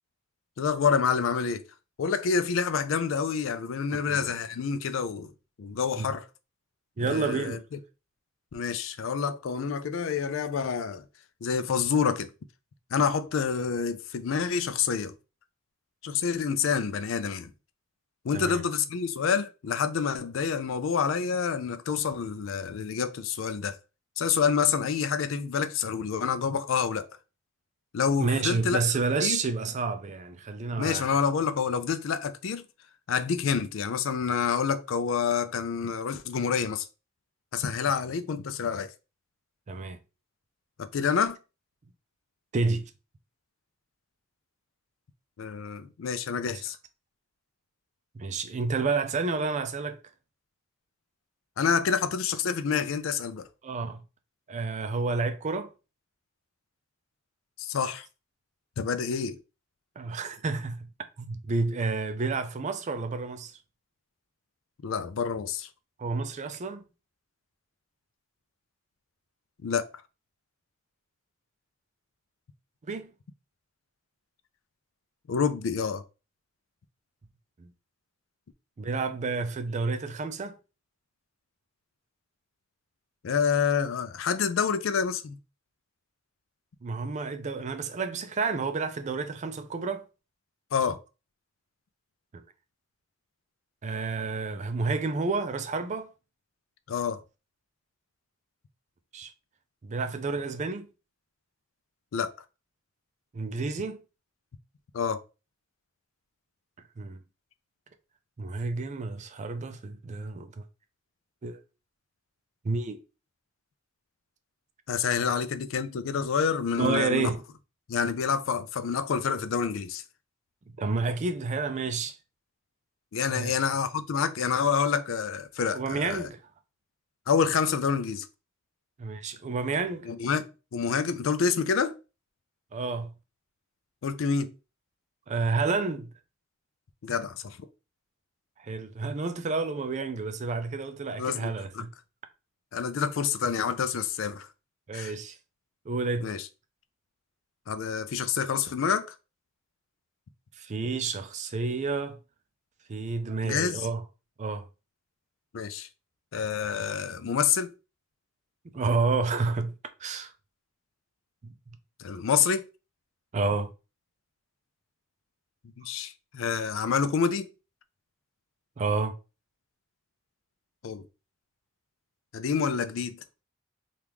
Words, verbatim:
ايه الاخبار يا معلم؟ عامل ايه؟ بقول لك ايه، في لعبه جامده قوي يعني، بما اننا بقى زهقانين كده و- والجو حر. يلا بينا. آه ماشي، هقول لك قوانينها كده. هي لعبه زي فزوره كده. انا هحط آه، في دماغي شخصيه شخصيه انسان بني ادم يعني. وانت تمام. تفضل تسالني سؤال لحد ما تضيق الموضوع عليا انك توصل ل- لاجابه السؤال ده. سأل سؤال مثلا، اي حاجه تيجي في بالك تساله لي وانا اجاوبك اه او لا. لو ماشي، فضلت لا بس بلاش كتير. يبقى صعب يعني، ماشي، خلينا. انا لو بقول لك، هو لو فضلت لا كتير هديك هنت يعني. مثلا اقول لك هو كان رئيس جمهورية مثلا، هسهلها عليك وانت تسهلها عليا. تمام. ابتدي انا. ابتدي. آه ماشي، انا جاهز. ماشي، انت اللي بقى هتسألني ولا انا هسألك؟ انا كده حطيت الشخصية في دماغي، انت اسأل بقى. اه. آه، هو لعيب كرة. صح. انت بادئ ايه؟ آه. بي... آه بيلعب في مصر ولا بره مصر؟ لا، بره مصر. هو مصري اصلا؟ لا. بي. اوروبي اه. بيلعب في الدوريات الخمسة. آه، حدد الدوري كده مثلا. ما هم الدو... انا بسألك بشكل عام، هو بيلعب في الدوريات الخمسة الكبرى. اه. آه مهاجم، هو راس حربة. اه. ماشي. بيلعب في الدوري الاسباني. لا. انجليزي. اه. مهاجم راس حربة في الدوري. مين؟ هسهلها عليك، اديك انت كده صغير من اه، يا من ريت. اقوى. يعني بيلعب في في- من اقوى الفرق في الدوري الانجليزي. طب ما اكيد هي ماشي. يعني آه. يعني احط معاك يعني، اقول أقول لك آه، فرق اوباميانج. آه، اول خمسه في الدوري الانجليزي. ماشي، اوباميانج. ومه- ومهاجم، انت قلت اسم كده. اه. قلت مين؟ آه، هالاند. جدع، صح. حلو. انا قلت في الاول اوباميانج، بس بعد كده قلت لا، اكيد بس هالاند. انا اديتك فرصه تانية، عملت اسم السابع. ماشي. قول انت. ماشي. هذا في شخصيه خلاص في دماغك؟ في شخصية في دماغي، جاهز. اه اه. ماشي. آه ممثل. اه. مصري. اه. ماشي. آه اعماله كوميدي. اه. حلو. قديم ولا جديد؟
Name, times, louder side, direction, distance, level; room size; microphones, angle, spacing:
voice 1, 0.6-1.6 2.0-5.3 5.6-6.2 7.1-7.6 8.5-11.0 11.4-12.3 12.9-15.1 16.0-17.5 18.2-23.8 24.2-27.1 27.9-28.8 29.2-29.4 30.8-32.6 33.1-36.9 37.5-38.9 40.8-41.4 45.4-46.8 51.6-53.4 57.6-58.1 58.8-59.4 64.8-65.7 69.6-69.9 75.3-76.0 83.2-85.4 90.7-91.0 96.9-97.2 102.1-102.3 104.9-105.2 114.9-117.3 117.9-120.0 123.1-126.3 127.3-128.3 130.0-132.0 134.0-134.5 137.0-137.6 141.2-141.9 142.7-144.5 144.9-145.1 146.2-146.4 147.7-149.1 153.4-153.9 155.5-155.9 156.3-157.7 162.0-162.6 165.8-167.5 170.8-171.0 172.3-173.2, left 6 dB, 70° left, 0.4 m, -28 dB
voice 2, 3.9-4.3 6.0-6.1 7.0-7.6 18.3-18.6 28.2-31.1 39.7-40.0 42.5-42.9 48.1-50.0 53.6-54.0 54.5-55.7 60.0-60.9 61.2-63.6 66.0-66.9 72.9-73.1 77.6-77.7 78.8-80.5 86.8-90.0 92.3-92.4 93.8-96.1 99.1-99.3 99.8-100.9 103.3-104.0 107.0-107.2 108.4-110.6 111.4-111.6 112.6-113.0 115.3-115.4 116.8-117.4 120.8-122.2 123.3-123.5 125.7-126.4 129.0-130.1 132.7-133.1 135.3-136.1 138.6-141.9 144.9-145.4 145.9-146.4 150.6-152.2 152.9-154.0 154.4-154.7 158.6-160.3 161.4-161.5 163.3-163.7 168.8-169.2, right 4 dB, 35° right, 0.4 m, -30 dB
2.9 x 2.4 x 3.4 m
head